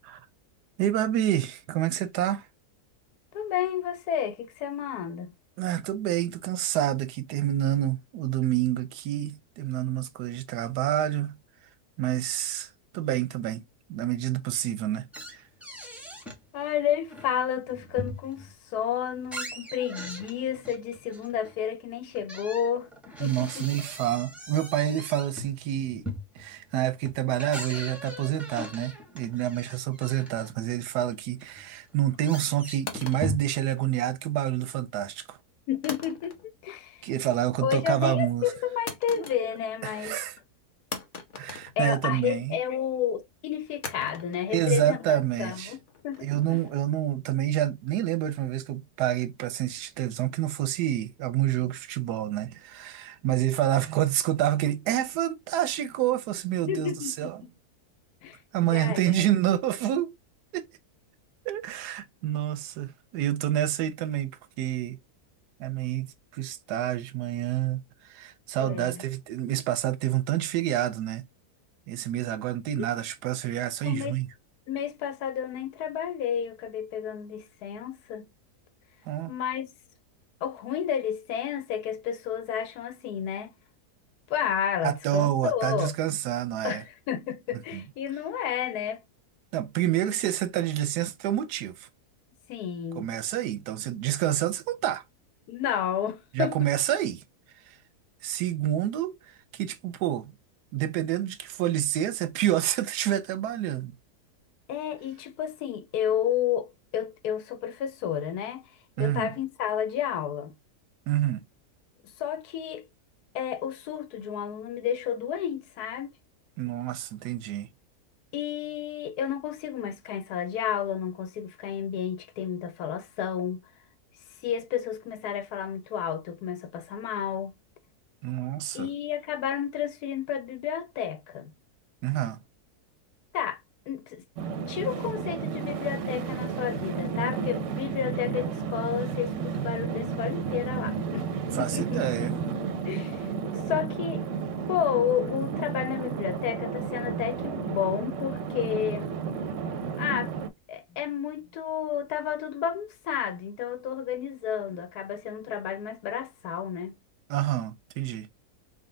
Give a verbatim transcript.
Ei, Babi, como é que você tá? Tô bem, e você? O que que você manda? Ah, tô bem, tô cansado aqui, terminando o domingo aqui, terminando umas coisas de trabalho, mas tô bem, tô bem, na medida do possível, né? Ai, nem fala, eu tô ficando com sono, com preguiça de segunda-feira que nem chegou. Nossa, nem fala. Meu pai, ele fala assim que na época que ele trabalhava, hoje ele já tá aposentado, né? Ele e minha mãe já são aposentados, mas ele fala que não tem um som que, que mais deixa ele agoniado que o barulho do Fantástico. Que ele falava que eu Hoje eu tocava a nem música. assisto mais T V, né? Mas é, É, eu a re- também. é o significado, né? A representação. Exatamente. Eu não, eu não, também já nem lembro a última vez que eu parei para assistir televisão que não fosse algum jogo de futebol, né? Mas ele falava, quando escutava aquele, é fantástico! Eu falei assim, meu Deus do céu, amanhã Já tem de é. novo. Nossa, eu tô nessa aí também, porque amanhã ir pro estágio de manhã, saudades, É. teve, mês passado teve um tanto de feriado, né? Esse mês agora não tem nada, acho que o próximo feriado é só O em mês, junho. mês passado eu nem trabalhei, eu acabei pegando licença. Ah, Mas o ruim da licença é que as pessoas acham assim, né? Pô, ah, ela à toa, tá descansou. descansando, é. E não é, né? Não, primeiro, se você tá de licença, tem um motivo. Sim. Começa aí. Então, você, descansando, você não tá. Não. Já começa aí. Segundo, que, tipo, pô, dependendo de que for licença, é pior se você não estiver trabalhando. É, e tipo assim, eu, eu, eu sou professora, né? Eu tava Uhum, em sala de aula. uhum. Só que é, o surto de um aluno me deixou doente, sabe? Nossa, entendi. E eu não consigo mais ficar em sala de aula, eu não consigo ficar em ambiente que tem muita falação. Se as pessoas começarem a falar muito alto, eu começo a passar mal. Nossa. E acabaram me transferindo para a biblioteca. Não. Tá, tira o conceito de biblioteca na sua vida, tá? Porque biblioteca de escola, você escuta o barulho da escola inteira lá. Faço ideia. Só que, pô, o, o trabalho na biblioteca tá sendo até que bom, porque, ah, é é muito. Tava tudo bagunçado, então eu tô organizando. Acaba sendo um trabalho mais braçal, né? Aham, entendi.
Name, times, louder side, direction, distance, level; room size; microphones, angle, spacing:
voice 1, 0.8-2.5 5.6-11.4 12.0-13.6 13.9-15.4 23.2-26.0 26.4-35.4 37.0-38.5 39.2-39.3 39.8-40.4 41.4-42.6 44.5-45.7 46.2-57.5 58.5-60.1 60.5-60.7 61.5-64.3 64.6-65.0 65.6-67.8 68.1-71.3 71.9-74.3 79.0-79.3 84.8-86.8 87.7-87.8 89.5-91.9 93.0-95.0 96.3-97.2 98.2-99.2 99.5-100.3 100.7-103.9 109.0-109.3 111.1-111.4 116.6-117.7 128.2-128.9 132.0-132.4 141.5-142.3 157.3-158.3, right 12 dB, 90° right, 1.2 m, -28 dB
voice 2, 3.3-5.3 16.5-22.9 23.2-23.7 35.7-37.0 37.6-40.2 41.8-45.8 46.0-46.6 56.7-57.5 58.2-59.4 68.6-69.0 73.8-74.2 74.7-78.3 79.3-79.7 80.4-83.5 84.3-85.9 86.6-89.0 90.0-90.2 92.5-93.1 95.5-96.6 104.7-108.7 109.0-110.5 112.2-112.9 113.3-116.1 118.3-123.6 124.4-127.5 128.7-131.5 133.3-133.6 133.9-134.2 134.6-141.3 141.6-142.3 142.9-143.3 143.7-144.3 144.7-149.1 150.0-150.3 150.7-156.9, left 9 dB, 75° left, 1.1 m, -31 dB
sound 1, 15.1-16.4 16.9-18.5 19.0-21.5 22.1-30.5 31.1-31.2 31.4-33.7, left 1 dB, ahead, 0.5 m, -40 dB
sound 2, 32.9-34.3 35.8-36.7 37.0-37.5 38.9-39.8 40.1-40.2 40.9-42.4 43.8-46.9, left 4 dB, 50° left, 0.6 m, -42 dB
sound 3, 134.4-150.5, right 6 dB, 65° right, 0.8 m, -32 dB
3.8 x 2.2 x 3.7 m
omnidirectional pair, 1.7 m